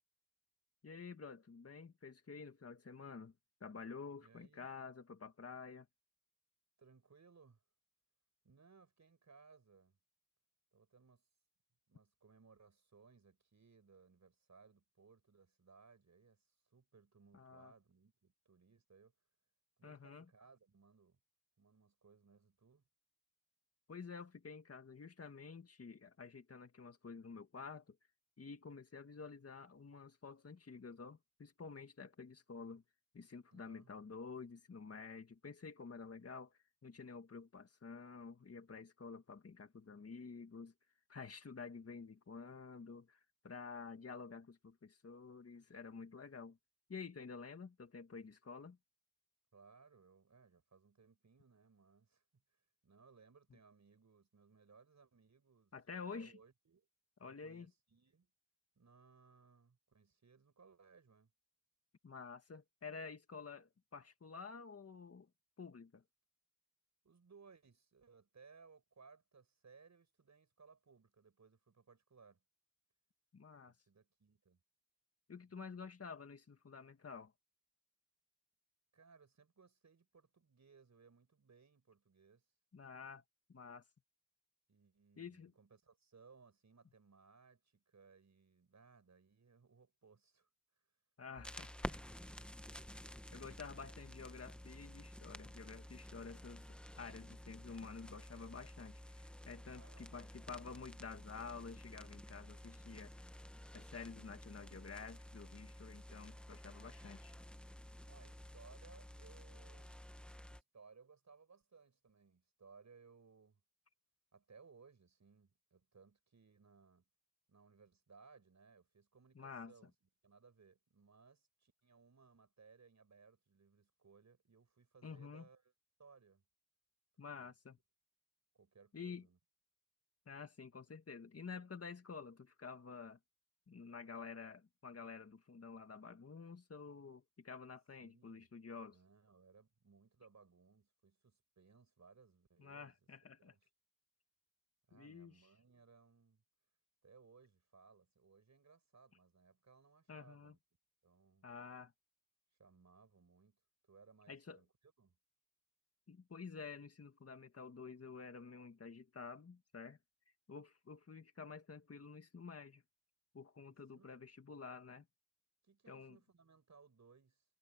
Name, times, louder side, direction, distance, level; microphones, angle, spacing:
voice 1, 0.8-3.3 3.6-5.9 17.3-17.7 19.8-20.3 23.9-28.0 28.4-32.8 33.1-36.5 36.8-40.7 41.1-43.2 43.4-46.6 46.9-48.8 55.7-56.3 57.2-57.7 62.0-65.3 65.6-66.0 73.3-73.8 75.3-77.3 82.7-83.2 83.5-83.8 85.2-85.5 91.2-92.0 93.3-96.7 97.0-103.3 103.7-107.3 119.4-119.9 125.0-125.5 127.2-127.8 128.9-129.3 130.3-133.2 133.7-139.0 142.6-143.5 144.9-145.4 150.1-150.6 151.4-151.9 154.3-154.6 156.1-160.0 160.5-162.8 163.3-165.1 165.9-166.2, left 5 dB, 45° left, 1.8 m, -50 dB
voice 2, 4.2-4.7 6.8-7.6 8.4-10.0 10.7-11.3 11.9-19.1 19.8-21.2 21.6-22.9 33.5-33.9 49.5-52.2 52.8-56.9 57.2-58.3 58.8-61.3 67.0-72.4 73.7-74.6 75.5-75.9 78.9-82.4 84.7-90.5 91.3-92.0 99.7-100.2 108.1-110.0 110.5-113.6 114.3-117.1 117.5-119.9 120.2-125.6 126.0-126.4 127.3-127.5 128.5-129.4 138.0-138.5 138.9-142.9 143.4-143.7 144.9-146.4 147.0-150.6 151.0-151.5 152.6-153.6 153.9-154.7 155.0-155.2 163.7-164.1 165.6-167.4, right 5 dB, 55° right, 7.1 m, -65 dB
sound 1, 91.4-110.6, equal, 5° left, 0.7 m, -52 dB
wide cardioid pair, 145°, 34 cm